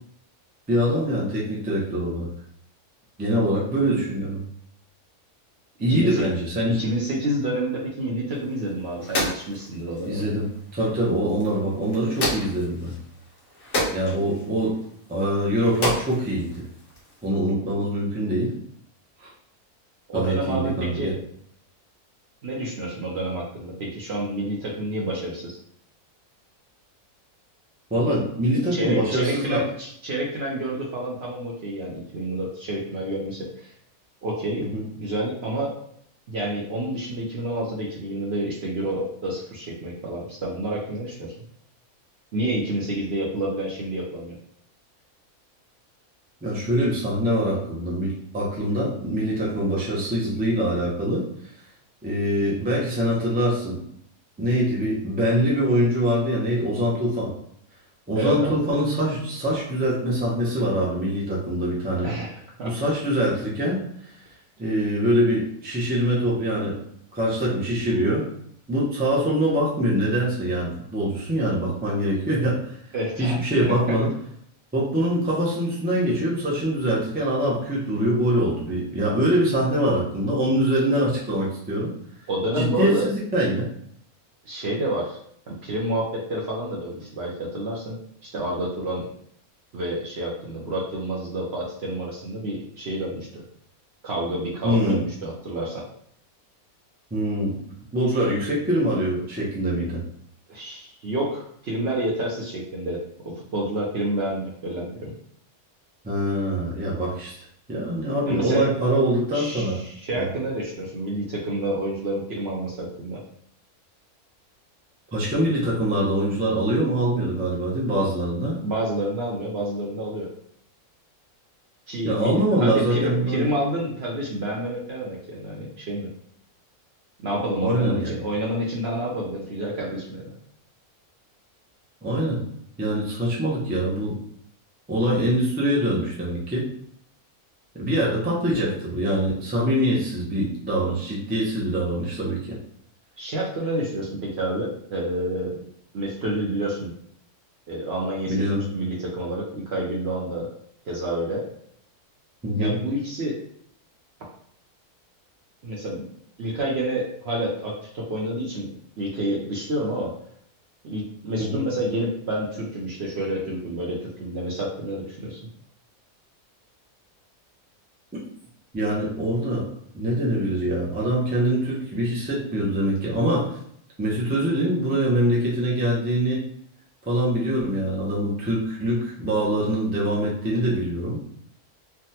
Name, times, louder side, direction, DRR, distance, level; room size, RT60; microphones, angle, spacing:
voice 1, 0.7-2.3 3.2-4.4 5.8-6.8 10.1-12.9 13.9-14.8 15.1-16.7 17.2-18.5 19.2-19.3 20.1-21.2 27.9-29.6 34.6-34.8 46.4-51.2 52.0-53.8 54.4-57.3 58.1-62.1 62.6-63.8 64.6-66.8 67.1-68.3 68.7-72.7 73.2-74.1 74.7-81.9 82.5-83.7 94.6-95.0 97.1-97.6 97.9-100.0 106.0-107.4 107.7-109.8 110.1-110.3 115.1-118.5 122.0-123.5 127.6-128.1 132.0-132.4 132.8-134.2 134.9-136.7 137.7-142.5 148.3-148.7 152.4-152.7 161.4-161.6 168.7-169.6 169.9-173.6 174.0-176.4 177.1-181.2, right 1 dB, 15° right, -5 dB, 0.4 m, -24 dB
voice 2, 5.9-6.3 6.8-10.2 20.1-21.1 22.4-25.6 28.1-28.2 28.7-33.7 34.2-34.6 35.0-35.8 36.3-41.3 42.3-44.4 58.2-58.6 62.0-62.7 72.9-73.4 73.7-73.9 82.3-83.1 84.4-85.2 85.5-89.1 89.7-93.4 94.0-95.8 100.5-103.0 103.5-105.1 108.3-108.6 109.3-113.2 118.6-120.3 121.9-126.1 127.2-130.3 143.2-145.6 145.9-146.9 147.7-150.5 150.9-151.4 152.6-153.4 155.6-156.0 156.4-158.7 159.0-160.1 160.8-165.4, right 1 dB, 60° right, -4 dB, 0.7 m, -29 dB
sound 1, 8.3-17.3, left 1 dB, 60° left, 1.2 m, -32 dB
3.4 x 2.2 x 2.8 m, 0.67 s
omnidirectional pair, 1.6 m